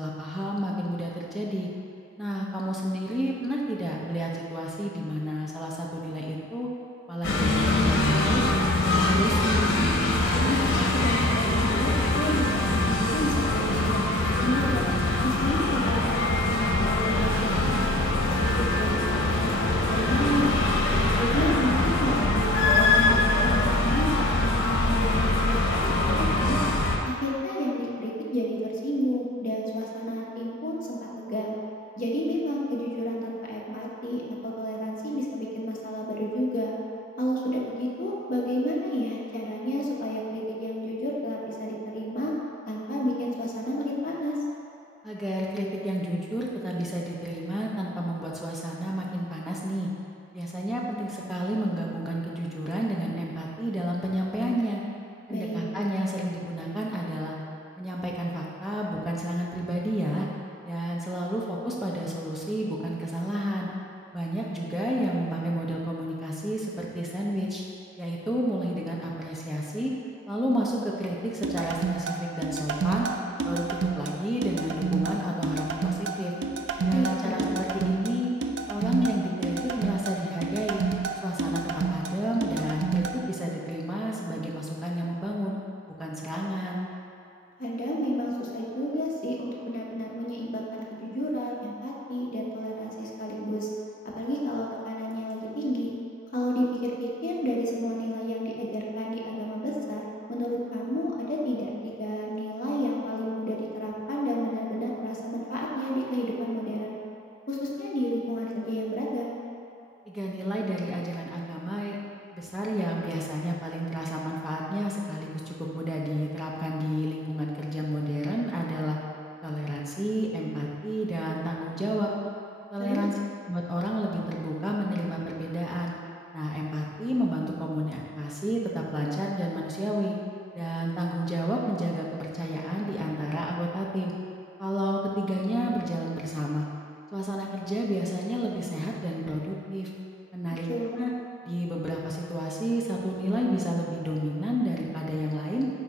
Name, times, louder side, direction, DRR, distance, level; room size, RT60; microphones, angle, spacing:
voice 1, 0.0-1.7 2.2-6.7 7.1-8.4 8.9-9.8 45.0-49.9 50.3-54.8 55.3-57.4 57.8-60.3 60.6-63.7 64.1-67.6 68.0-69.9 70.3-73.1 73.4-73.7 73.9-76.3 76.8-78.3 78.7-80.8 81.2-85.5 86.0-86.9 110.1-112.0 112.3-119.0 119.4-122.1 122.7-123.1 123.5-125.9 126.3-130.2 130.5-134.1 134.6-136.7 137.1-139.9 140.3-140.7 141.0-141.1 141.5-145.7, equal, ahead, -5 dB, 0.7 m, -30 dB
sound 1, 7.2-27.0, left 2 dB, 90° left, 0.8 m, -24 dB
voice 2, 10.3-10.7 10.9-14.8 15.2-17.9 18.2-18.9 19.2-20.5 21.0-26.6 27.0-28.6 28.8-31.5 32.0-36.7 37.2-42.3 42.7-44.4 55.3-55.6 76.9-77.5 87.6-93.7 94.1-95.9 96.3-100.0 100.3-106.9 107.5-109.3 122.8-123.0 140.7-141.0, equal, 45° left, -4 dB, 0.9 m, -31 dB
sound 2, 71.4-83.2, right 4 dB, 75° right, 0.4 m, -30 dB
8.0 x 2.7 x 4.7 m, 2.6 s
head